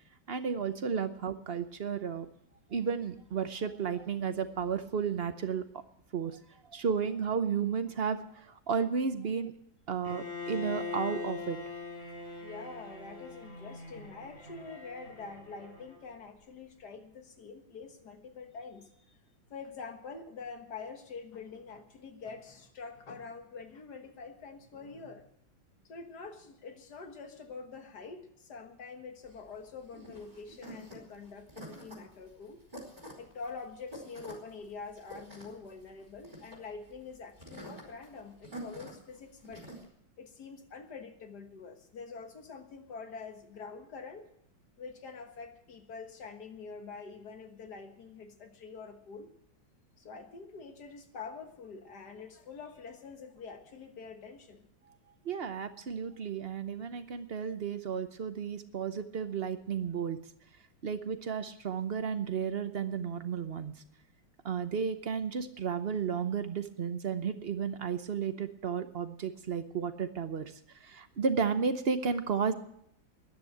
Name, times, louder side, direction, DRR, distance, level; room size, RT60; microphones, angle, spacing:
voice 1, 0.3-2.3 2.7-5.7 6.1-6.4 6.7-9.5 9.9-11.6 55.2-60.2 60.8-63.7 64.4-70.5 70.8-72.5, right 6 dB, 50° right, 10 dB, 0.7 m, -33 dB
Bowed string instrument, 10.0-16.0, left 4 dB, 30° left, 3.9 m, -42 dB
voice 2, 12.4-19.1 19.5-25.3 25.8-32.6 33.2-39.7 40.2-44.3 44.8-49.3 50.0-54.7, left 4 dB, 60° left, 6 dB, 2.0 m, -46 dB
sound 1, 29.3-39.9, equal, 25° right, 4.4 m, -48 dB
13.5 x 10.5 x 7.8 m, 0.72 s
omnidirectional pair, 2.0 m